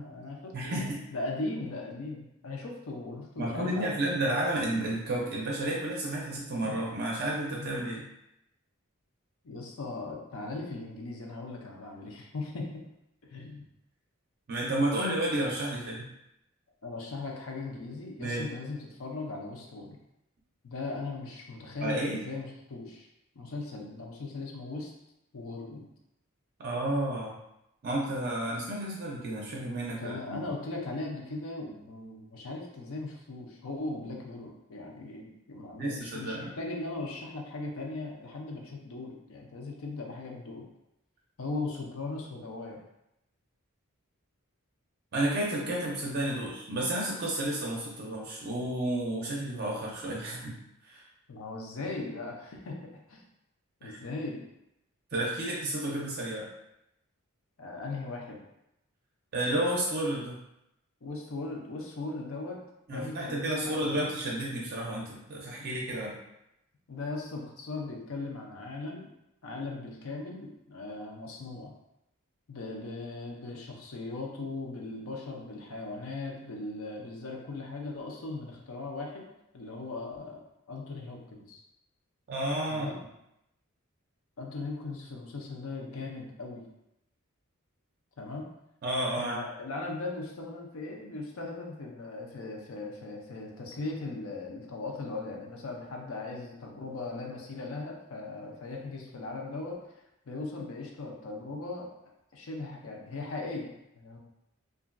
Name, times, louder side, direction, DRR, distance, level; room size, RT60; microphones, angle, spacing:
voice 1, 0.0-4.0 7.6-7.7 9.4-12.9 13.3-13.7 14.9-15.0 15.3-15.5 16.8-20.0 20.6-23.1 23.4-24.9 25.3-25.9 30.0-40.6 41.4-42.8 51.3-53.2 53.8-54.4 57.6-58.4 61.0-62.6 62.9-64.0 65.6-66.0 66.9-69.1 69.4-71.7 72.5-79.2 79.5-80.4 80.7-81.6 82.7-83.0 84.4-86.7 88.2-88.5 89.2-99.8 100.3-101.9 102.3-104.2, left 3 dB, 70° left, 0 dB, 0.5 m, -38 dB
voice 2, 0.5-1.0 3.4-8.0 14.5-16.1 18.2-18.5 21.8-22.2 26.6-27.3 27.8-30.5 35.8-36.5 45.1-50.5 50.8-51.0 53.8-54.0 55.1-56.5 59.3-60.4 62.9-66.2 82.3-82.9 88.8-89.4, right 1 dB, 45° right, -3 dB, 0.5 m, -31 dB
2.9 x 2.4 x 2.5 m, 0.85 s
head